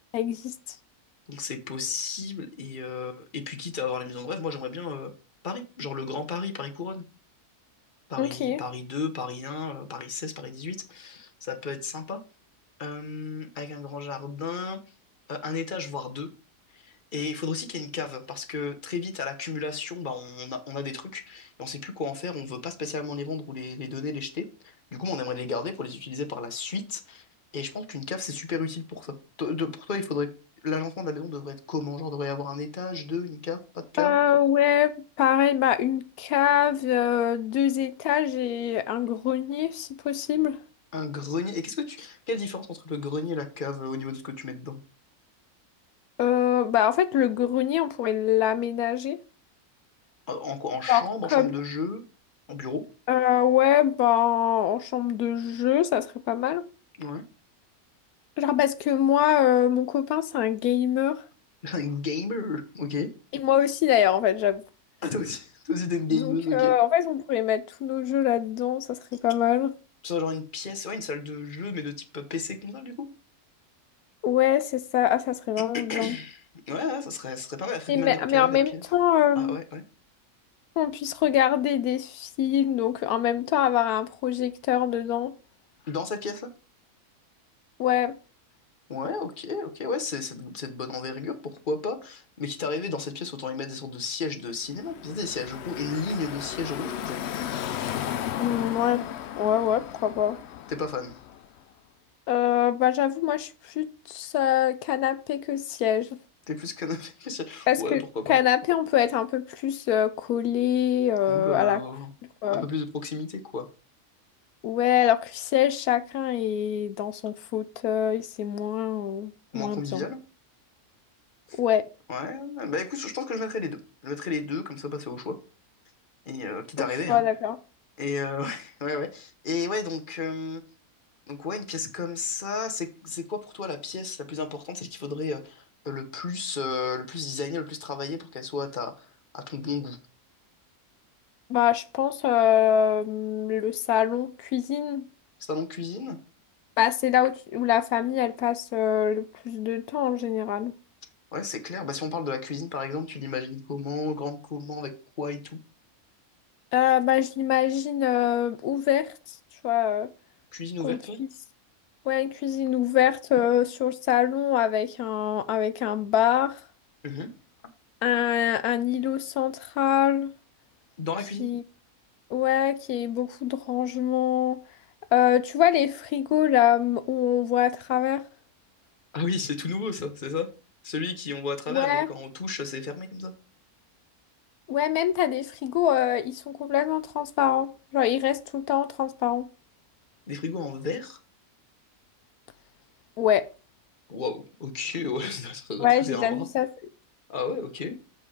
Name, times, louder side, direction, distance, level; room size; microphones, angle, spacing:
voice 1, 0.1-0.5 8.2-8.6 34.0-40.6 46.2-49.2 50.9-51.0 51.3-51.5 53.1-56.6 58.4-61.2 63.3-64.6 66.1-69.7 74.2-76.2 77.9-79.6 80.8-85.3 87.8-88.2 98.4-99.1 99.4-100.4 102.3-106.1 107.7-108.0 108.3-111.8 112.4-112.6 114.6-120.1 121.6-121.9 126.8-127.6 141.5-145.0 146.8-150.7 156.7-159.1 159.6-160.1 160.8-161.0 162.1-166.6 168.0-170.3 171.4-171.6 172.3-174.6 175.1-178.2 181.7-182.1 184.7-189.5 193.2-193.5 195.8-196.7, left 11 dB, 85° left, 1.1 m, -24 dB
voice 2, 1.3-5.1 5.4-7.0 8.1-12.2 12.8-14.8 15.3-16.3 16.7-27.3 27.5-30.3 30.6-34.2 40.9-44.8 50.3-52.0 52.5-52.8 57.0-57.3 61.6-63.1 65.0-66.7 70.0-73.1 75.7-78.8 79.4-79.8 85.8-86.5 88.9-97.2 100.7-101.2 106.5-108.4 111.3-112.1 112.5-113.7 119.5-120.2 121.5-121.6 122.1-125.4 126.3-127.2 128.0-130.6 131.3-140.0 145.4-146.2 151.3-155.6 160.5-161.2 167.0-167.3 171.0-171.5 179.1-180.5 180.8-183.3 190.3-191.2 194.1-196.5 197.3-198.0, left 5 dB, 40° left, 1.1 m, -33 dB
Car passing by / Traffic noise roadway noise, 94.6-101.6, left 10 dB, 65° left, 0.6 m, -35 dB
7.3 x 5.3 x 4.9 m
omnidirectional pair, 1.6 m